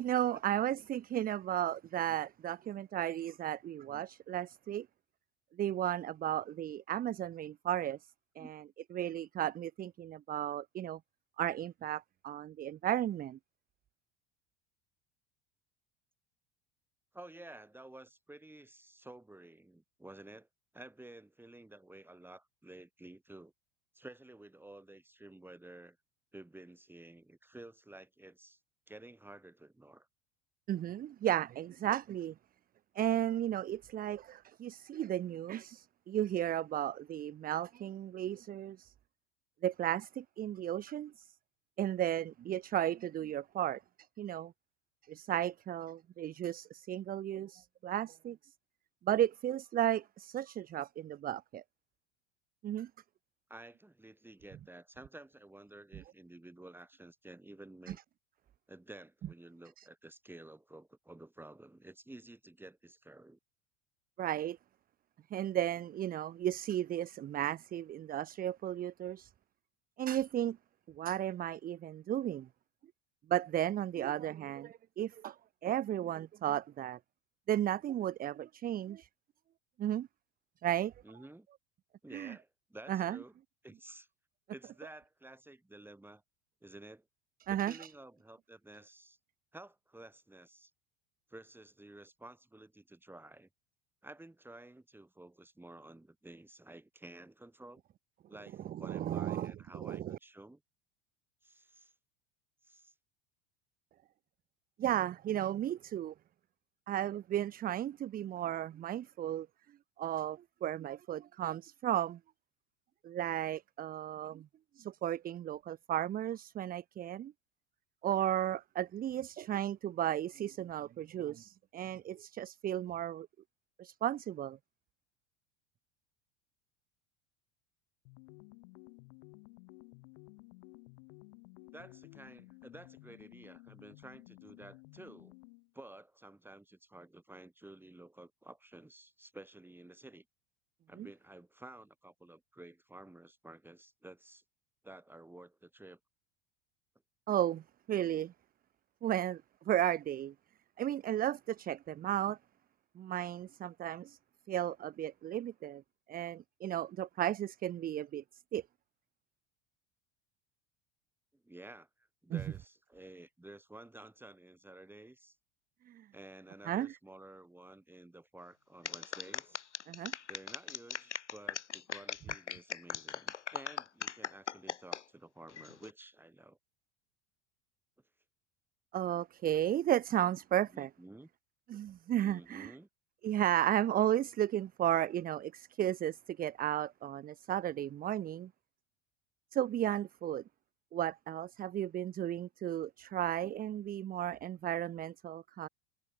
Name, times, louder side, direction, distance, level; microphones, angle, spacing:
voice 1, 0.0-4.9 5.6-8.0 8.4-8.6 8.9-11.0 11.4-13.4 30.7-32.3 32.9-38.9 39.6-41.3 41.8-43.8 44.2-44.5 45.1-48.4 49.0-51.6 52.6-52.9 59.8-59.9 64.2-64.6 65.3-69.3 70.0-70.6 70.9-72.5 73.3-75.4 75.6-77.0 77.5-79.1 79.8-80.1 80.6-80.9 82.1-82.4 82.9-83.2 87.4-87.9 98.8-100.2 104.8-106.1 106.9-109.5 110.0-112.2 113.0-114.5 114.8-117.3 118.0-123.3 123.8-124.6 141.0-141.1 147.3-148.3 149.0-150.3 150.8-152.4 153.0-154.2 154.5-155.8 156.1-158.2 158.5-158.6 162.3-162.4 165.9-166.1 166.7-166.9 169.9-170.1 178.9-180.9 181.7-182.7 183.2-188.5 189.5-190.4 190.9-195.7, right 12 dB, 25° right, 0.8 m, -34 dB
voice 2, 17.1-20.5 20.7-23.5 23.9-26.0 26.3-28.6 28.9-30.1 53.5-58.0 58.7-63.4 81.0-81.5 82.0-83.3 83.6-84.1 84.5-86.2 86.6-87.1 87.5-89.2 89.5-90.7 91.3-93.5 94.0-97.8 98.3-100.6 101.4-101.9 102.6-102.9 131.7-135.3 135.7-140.3 140.9-144.4 144.8-146.0 161.3-165.4 166.1-169.6 170.3-176.6 180.7-181.3 182.2-182.9 183.6-183.7, right 2 dB, 5° right, 6.0 m, -53 dB
sound 1, 128.0-135.7, left 30 dB, 55° left, 5.8 m, -55 dB
sound 2, 168.8-175.0 175.5-175.9, left 7 dB, 85° left, 0.5 m, -39 dB
figure-of-eight pair, 75°, 34 cm